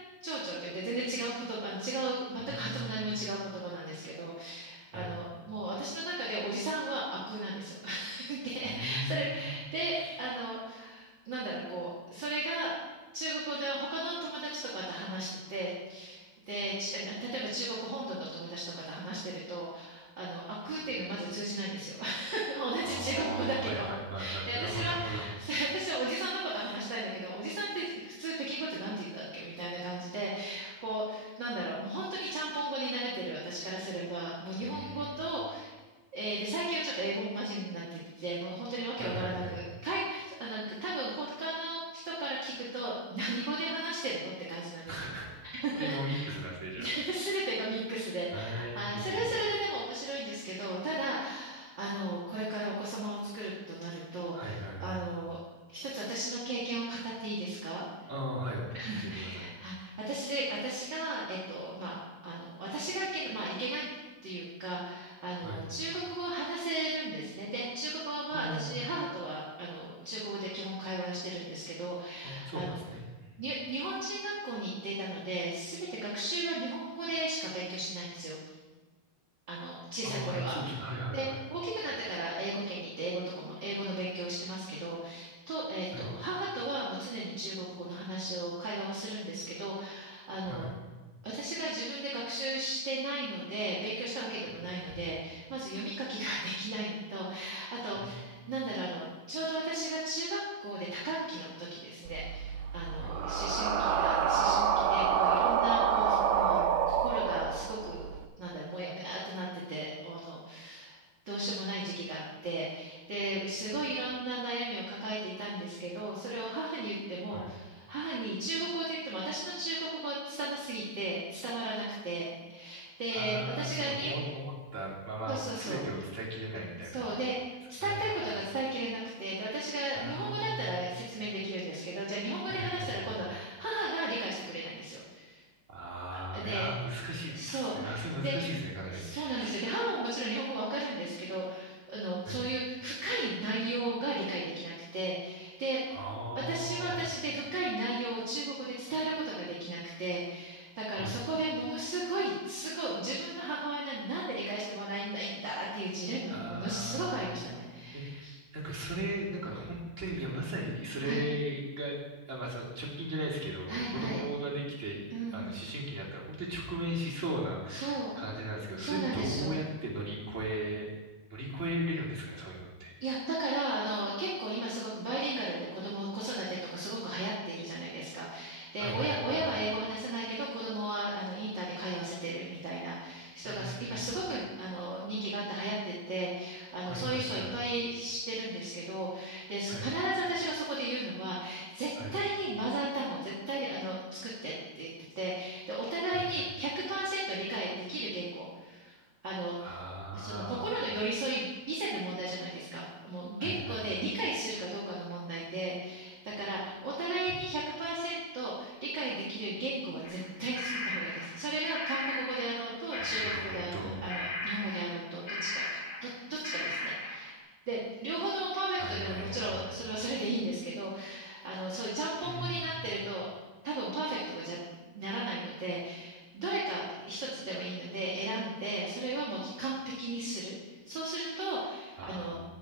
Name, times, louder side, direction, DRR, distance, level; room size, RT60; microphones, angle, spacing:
voice 1, 0.2-12.7 13.1-23.9 24.2-35.8 36.1-45.0 45.6-46.3 46.8-55.4 55.7-58.1 58.7-62.0 62.2-63.8 64.2-72.8 73.4-78.6 79.5-80.6 81.1-90.7 91.2-108.1 108.4-111.0 111.3-124.3 125.3-125.8 126.9-135.4 136.1-136.7 137.3-138.3 138.9-146.0 146.4-158.4 161.0-161.2 163.7-164.2 165.1-165.5 167.7-168.1 168.8-169.5 173.0-194.9 195.2-199.0 199.2-199.8 200.1-217.4 217.7-223.3 223.6-232.3, right 2 dB, 40° right, -6 dB, 2.1 m, -35 dB
voice 2, 2.4-3.0 4.9-5.1 8.6-9.5 9.9-10.2 22.8-25.3 26.6-26.8 34.6-35.2 39.0-39.6 44.9-45.2 45.7-46.9 47.2-47.6 48.3-49.3 54.3-55.0 58.1-59.5 65.4-65.7 68.3-68.8 72.2-73.3 80.0-81.4 83.6-83.7 85.9-86.1 90.4-90.7 94.9-95.0 97.9-98.1 103.0-103.1 117.3-117.5 123.1-127.1 127.8-128.2 129.9-130.7 132.5-133.2 135.7-139.7 142.3-142.4 145.9-147.0 150.9-151.2 156.3-157.2 157.9-162.0 162.3-165.0 165.3-170.9 171.3-172.9 178.8-179.5 182.5-182.6 183.4-184.0 185.2-185.3 186.8-187.6 189.7-189.9 192.0-192.2 196.1-196.4 199.6-200.7 203.4-203.8 212.9-214.0 218.8-219.8 222.2-222.7 232.0-232.3, right 1 dB, 25° right, -5 dB, 2.6 m, -38 dB
Scary Breath, 102.1-108.2, right 8 dB, 85° right, 2.2 m, -28 dB
sound 1, 210.0-212.7 212.9-216.2 216.4-217.4, left 1 dB, 55° left, 3.1 m, -37 dB
17.0 x 5.8 x 4.8 m, 1.2 s
omnidirectional pair, 3.8 m